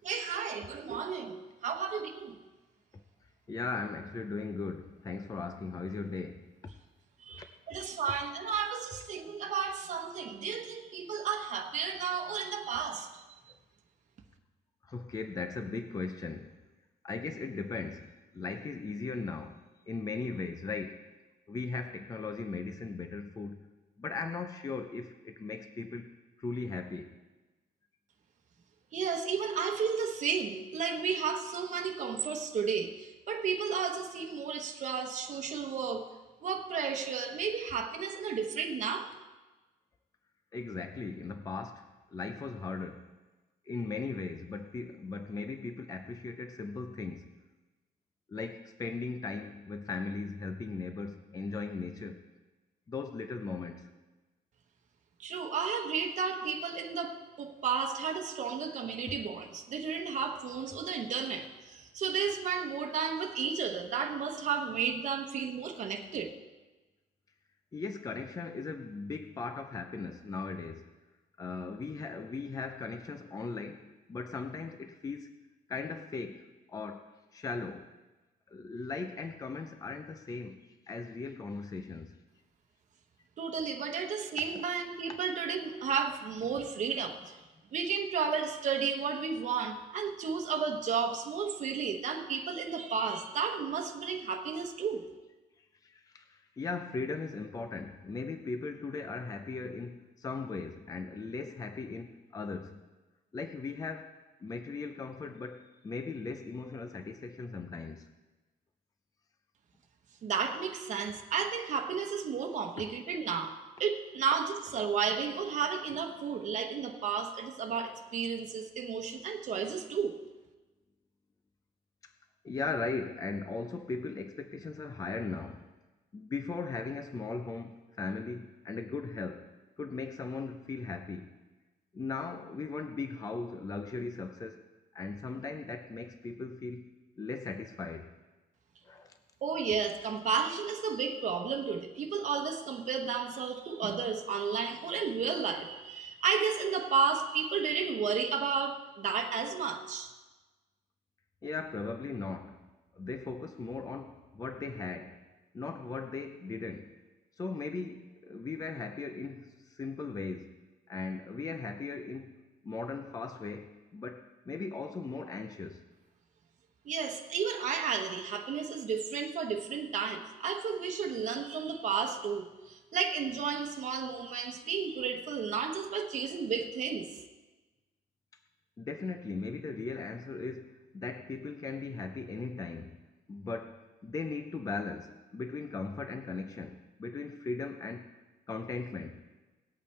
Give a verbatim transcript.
Hey, hi, good morning. How have you been? Yeah, I'm actually doing good. Thanks for asking. How is your day? That's fine. And I was just thinking about something. Do you think people are happier now or in the past? Okay, that's a big question. I guess it depends. Life is easier now in many ways, right? We have technology, medicine, better food, but I'm not sure if it makes people truly happy. Yes, even I feel the same. Like we have so many comforts today, but people also see more stress, social work, work pressure, maybe happiness in a different now. Exactly. In the past, life was harder in many ways, but pe- but maybe people appreciated simple things like spending time with families, helping neighbors, enjoying nature. Those little moments. True, I have read that people in the p- past had a stronger community bonds. They didn't have phones or the internet. So they spent more time with each other. That must have made them feel more connected. Yes, connection is a big part of happiness nowadays. Uh, we have we have connections online, but sometimes it feels kind of fake or shallow. Like and comments aren't the same as real conversations. Totally, but at the same time, people today have more freedom. We can travel, study what we want, and choose our jobs more freely than people in the past. That must bring happiness too. Yeah, freedom is important. Maybe people today are happier in some ways and less happy in others. Like we have material comfort, but maybe less emotional satisfaction sometimes. That makes sense. I think happiness is more complicated now. It's not just surviving or having enough food like in the past. It is about experiences, emotion, and choices too. Yeah, right. And also, people expectations are higher now. Before, having a small home, family, and a good health could make someone feel happy. Now, we want big house, luxury, success, and sometimes that makes people feel less satisfied. Oh yes, comparison is the big problem today. People always compare themselves to others online or in real life. I guess in the past people didn't worry about that as much. Yeah, probably not. They focus more on what they had, not what they didn't. So maybe uh, we were happier in simple ways, and we are happier in modern, fast way, but maybe also more anxious. Yes, even I agree. Happiness is different for different times. I feel we should learn from the past too. Like enjoying small moments, being grateful not just by chasing big things. Definitely, maybe the real answer is that people can be happy anytime, but they need to balance between comfort and connection, between freedom and contentment.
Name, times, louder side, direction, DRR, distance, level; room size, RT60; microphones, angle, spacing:
voice 1, 0.0-2.4 7.3-13.2 28.9-36.1 36.4-39.1 55.2-66.3 83.4-87.3 87.7-95.0 110.2-120.2 139.4-150.1 166.8-177.1, right 6 dB, 50° right, 3 dB, 1.1 m, -33 dB
voice 2, 3.5-6.5 7.3-7.5 14.9-16.5 17.0-18.1 18.3-19.6 19.9-21.0 21.5-23.6 24.0-26.1 26.4-27.1 40.5-43.1 43.7-47.3 48.3-52.2 52.9-53.9 67.7-70.9 71.4-75.3 75.7-77.0 77.3-77.9 78.5-82.2 95.8-102.8 103.3-104.1 104.4-108.1 122.4-125.6 126.1-129.5 129.8-131.3 131.9-134.6 134.9-138.1 138.9-139.1 151.4-152.6 153.0-155.2 155.5-156.9 157.4-160.6 160.9-162.4 162.6-165.8 178.8-183.0 183.3-188.1 188.5-189.2, left 4 dB, 20° left, 8 dB, 0.6 m, -38 dB
18.5 x 8.4 x 3.3 m, 1.2 s
cardioid pair, 150°, 16 cm